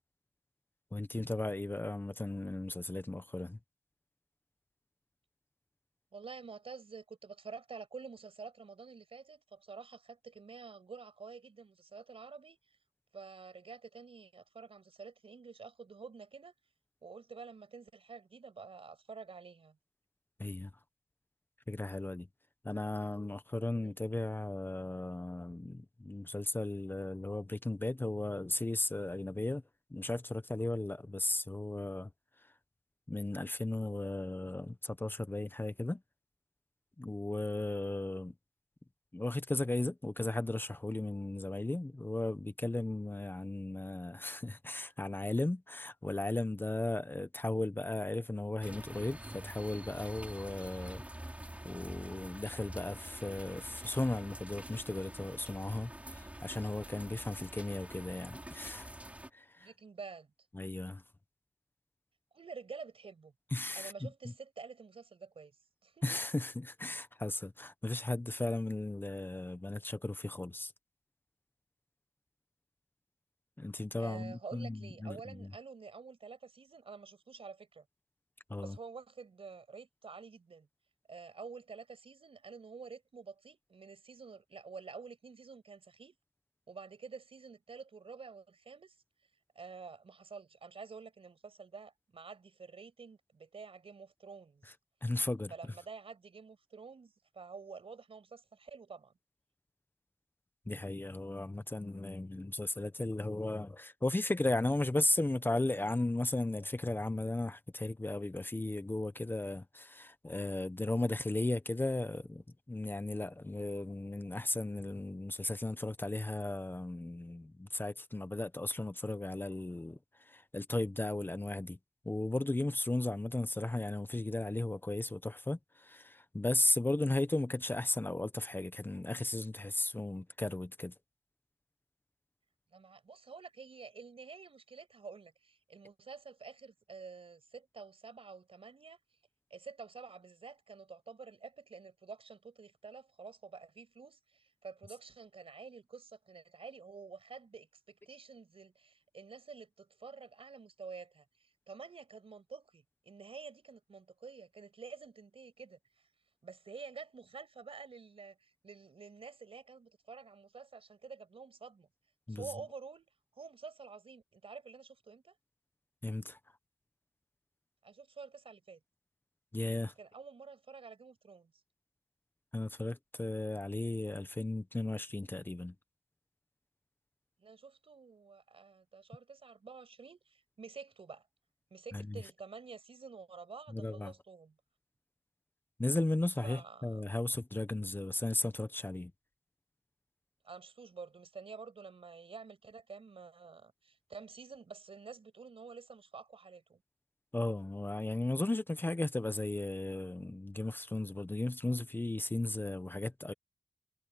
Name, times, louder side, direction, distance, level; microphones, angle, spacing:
voice 1, 0.9-3.6 20.4-20.7 21.7-22.3 22.6-29.6 29.9-32.1 33.1-36.0 37.0-38.3 39.1-51.0 51.6-58.9 59.3-59.7 60.5-61.0 63.5-64.3 66.0-70.7 73.6-75.5 78.5-78.8 95.0-95.5 100.7-121.8 122.0-130.9 162.3-162.5 166.0-166.4 169.5-169.9 172.5-175.7 181.9-182.2 183.7-184.1 185.8-189.1 197.3-203.3, left 2 dB, 20° left, 1.0 m, -35 dB
voice 2, 6.1-12.6 13.1-16.5 17.0-19.8 23.8-23.9 59.6-60.3 62.3-63.3 63.7-65.6 65.8-66.1 74.0-77.9 78.6-80.7 81.1-86.2 86.7-89.0 89.6-94.7 95.5-99.1 132.7-139.0 139.5-156.1 156.4-161.9 162.3-165.3 167.8-168.8 170.0-171.5 177.4-181.2 181.7-184.6 186.4-187.0 190.4-196.8, right 5 dB, 85° right, 5.7 m, -49 dB
sound 1, 48.6-59.3, right 1 dB, 15° right, 5.2 m, -47 dB
wide cardioid pair, 105°, 9 cm